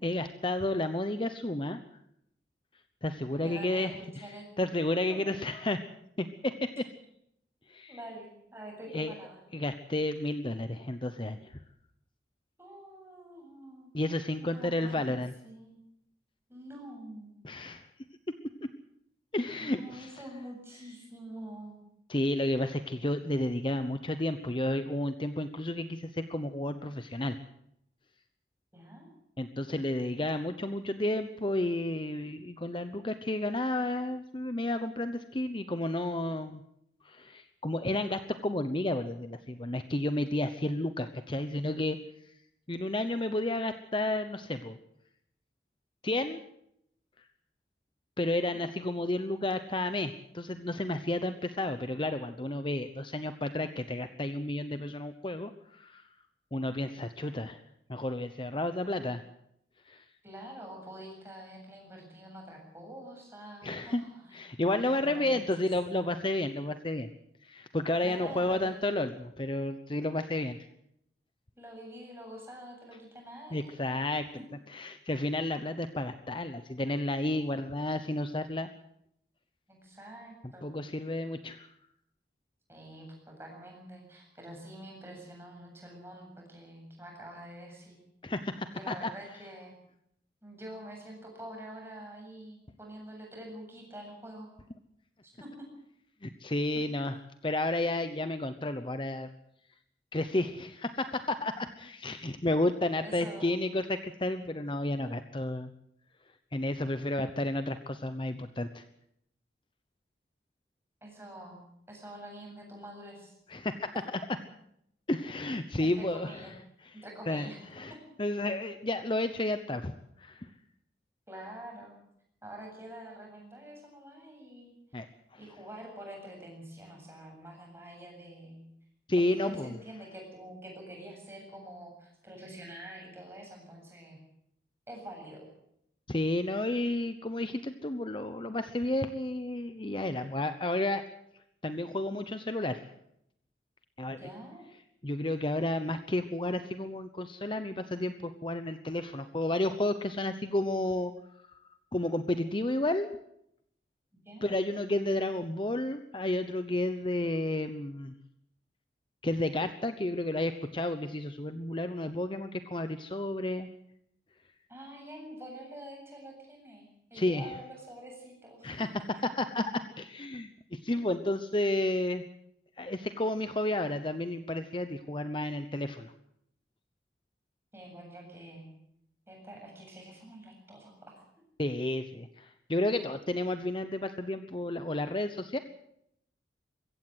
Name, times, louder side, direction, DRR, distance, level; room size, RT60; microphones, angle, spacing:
voice 1, 0.0-1.8 3.0-4.3 4.6-5.8 6.2-6.9 7.7-8.0 8.9-9.1 9.5-11.6 13.9-15.3 17.4-17.9 19.3-20.2 22.1-27.4 29.4-36.6 37.0-42.0 42.7-44.8 46.0-46.4 48.2-56.0 56.5-57.6 57.9-59.2 59.9-60.0 63.6-64.0 64.3-67.1 67.4-70.6 73.5-74.3 74.7-78.7 80.6-81.7 88.2-89.1 96.2-97.2 97.4-99.3 100.1-105.7 106.5-108.8 113.5-113.9 115.1-116.3 117.3-119.9 120.2-120.5 124.9-125.1 129.1-129.8 136.1-141.0 141.6-142.8 144.0-144.2 145.0-151.1 151.5-151.6 151.9-153.1 154.4-158.1 159.2-163.7 167.1-167.5 168.6-168.9 169.4-172.2 172.8-176.1 181.6-185.6, left 1 dB, 30° left, 10 dB, 0.9 m, -32 dB
voice 2, 3.3-3.9 4.2-4.5 5.1-5.2 7.9-9.4 12.6-13.9 14.4-15.2 15.4-15.8 16.5-17.4 19.6-21.8 28.7-29.1 48.3-48.7 60.2-64.4 64.8-65.4 65.8-66.1 68.0-68.9 71.6-73.9 79.7-80.8 82.7-88.0 88.7-89.7 90.4-94.6 95.2-95.7 103.0-103.6 111.0-113.3 115.8-116.5 117.0-117.6 121.3-122.0 122.4-125.1 125.4-128.6 129.2-134.2 134.9-135.5 144.2-144.7 154.2-154.5 164.7-169.2 171.1-171.2 171.5-171.6 177.7-178.7 179.3-181.2, right 1 dB, 15° right, 0 dB, 7.9 m, -46 dB
23.0 x 16.5 x 8.0 m, 0.74 s
head